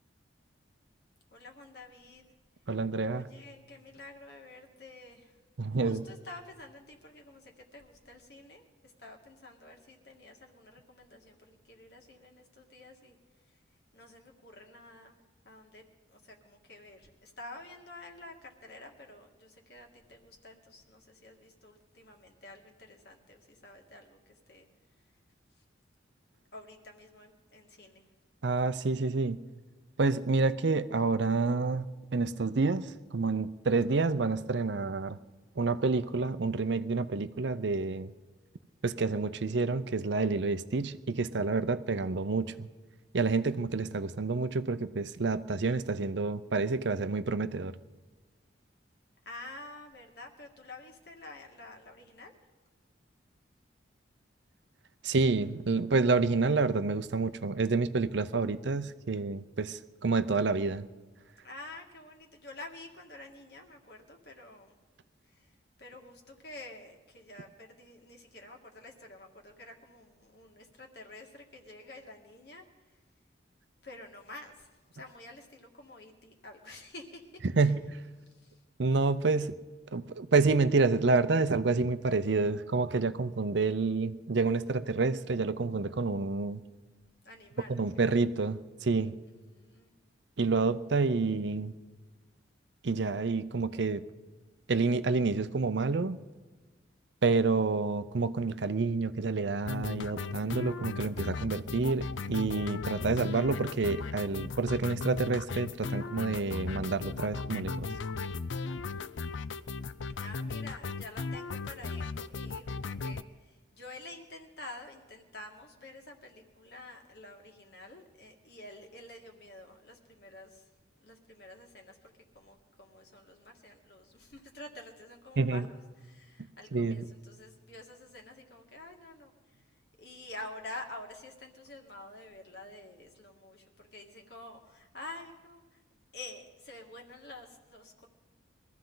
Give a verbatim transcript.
Hola Juan David. Hola Andrea. Oye, qué milagro de verte. Justo estaba pensando en ti porque como sé que te gusta el cine, estaba pensando a ver si tenías alguna recomendación porque quiero ir al cine en estos días y no se me ocurre nada a dónde, o sea, como que ver. Estaba viendo en la cartelera, pero yo sé que a ti te gusta, entonces no sé si has visto últimamente algo interesante o si sabes de algo que esté ahorita mismo en, en cine. Ah, sí, sí, sí. Pues mira que ahora en estos días, como en tres días, van a estrenar una película, un remake de una película de, pues que hace mucho hicieron, que es la de Lilo y Stitch y que está la verdad pegando mucho. Y a la gente como que le está gustando mucho porque pues la adaptación está siendo, parece que va a ser muy prometedor. Ah, ¿verdad? ¿Pero tú la viste la, la, la original? Sí, l- pues la original la verdad me gusta mucho. Es de mis películas favoritas que pues como de toda la vida. Ah, qué bonito. Yo la vi cuando era niña, me acuerdo, pero, pero justo que, que ya perdí, ni siquiera me acuerdo la historia, me acuerdo que era como un, un extraterrestre que llega y la niña, pero no más. O sea, muy al estilo como E T, algo así. No, pues, pues sí, mentiras. La verdad es algo así muy parecido. Es como que ella confunde el, llega un extraterrestre, ya lo confunde con un, o Animal, con un sí. perrito, sí, y lo adopta y, y ya, y como que el ini- al inicio es como malo, pero como con el cariño que ella le da y adoptándolo, como que lo empieza a convertir y trata de salvarlo porque a él, por ser un extraterrestre, tratan como de mandarlo otra vez como lejos. Ah, mira, ya la tengo por ahí incluida, porque yo he le intentado, intentamos ver esa película, la original, eh, y él, él le dio miedo las primeras, las primeras escenas porque como, como son los marcianos, los extraterrestres son como malos Ujú. al comienzo, Sí. entonces vio esas escenas y como que, ay, no, no. Y ahora, ahora sí está entusiasmado de verla de slow motion porque dice como, ay, no, eh, se ven buenos los, los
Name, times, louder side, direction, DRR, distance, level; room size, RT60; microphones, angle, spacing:
voice 1, 1.3-2.3 3.0-5.4 5.7-13.2 13.4-13.6 13.9-15.2 15.4-15.8 16.1-24.7 26.5-28.1 49.3-52.3 61.4-64.8 65.2-73.0 73.8-77.3 77.6-77.7 78.2-78.6 87.2-88.0 89.3-89.9 108.6-109.1 110.2-120.7 121.0-129.7 130.0-135.8 136.1-138.1, left 2 dB, 55° left, 2 dB, 2.0 m, -49 dB
voice 2, 2.7-3.3 5.6-6.0 28.4-29.4 30.0-35.2 35.6-38.1 38.8-42.7 43.1-47.8 55.0-60.9 77.6-77.8 78.8-79.5 79.9-86.6 87.7-89.1 90.4-91.7 92.8-94.0 94.7-96.2 97.2-107.9 125.4-125.7 126.7-127.0, right 3 dB, 65° right, 12 dB, 0.6 m, -28 dB
sound 1, 99.6-113.2, left 4 dB, 80° left, 0.5 m, -37 dB
22.5 x 14.5 x 3.9 m, 1.3 s
head